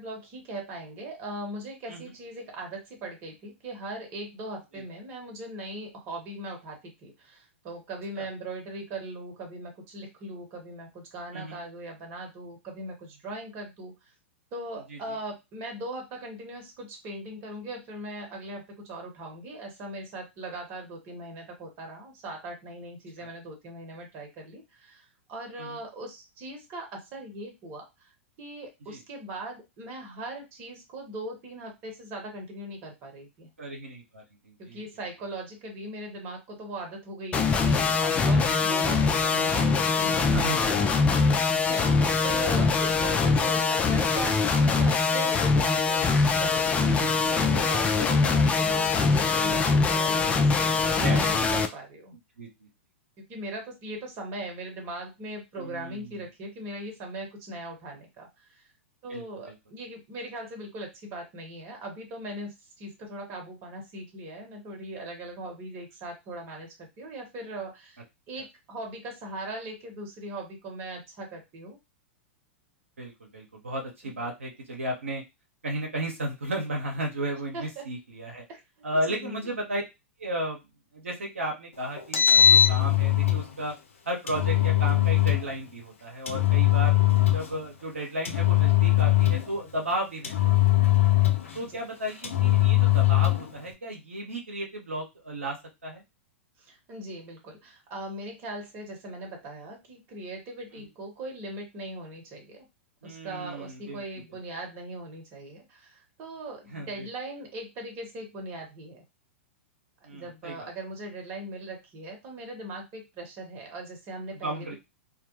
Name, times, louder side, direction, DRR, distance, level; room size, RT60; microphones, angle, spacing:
voice 1, 0.0-13.9 14.5-28.1 28.4-33.5 34.6-41.0 41.7-46.9 47.3-52.1 53.2-58.7 59.0-71.8 74.0-74.3 77.5-77.9 78.5-78.6 78.9-79.5 91.7-91.8 96.6-102.7 103.0-109.0 110.1-114.7, right 1 dB, 40° right, 2 dB, 1.0 m, -39 dB
voice 2, 33.6-34.8 38.2-38.6 40.0-41.0 42.0-42.1 46.8-47.1 51.0-51.6 52.4-52.7 55.6-56.2 59.1-59.5 73.0-75.2 75.6-78.4 78.8-79.8 80.2-80.6 80.9-83.7 84.1-87.0 87.3-90.9 91.5-95.6 95.8-96.0 100.8-100.9 103.0-104.0 106.7-107.1 110.0-110.7 114.4-114.7, right 1 dB, 90° right, 0 dB, 0.8 m, -34 dB
sound 1, 37.3-51.7, left 4 dB, 20° left, 0.3 m, -23 dB
Engine, 82.0-83.5 84.3-85.5 86.3-87.5 88.3-89.5 90.2-91.6 92.2-93.5, left 13 dB, 80° left, 0.5 m, -21 dB
2.2 x 2.1 x 2.9 m, 0.22 s
hypercardioid pair, 105°, 7 cm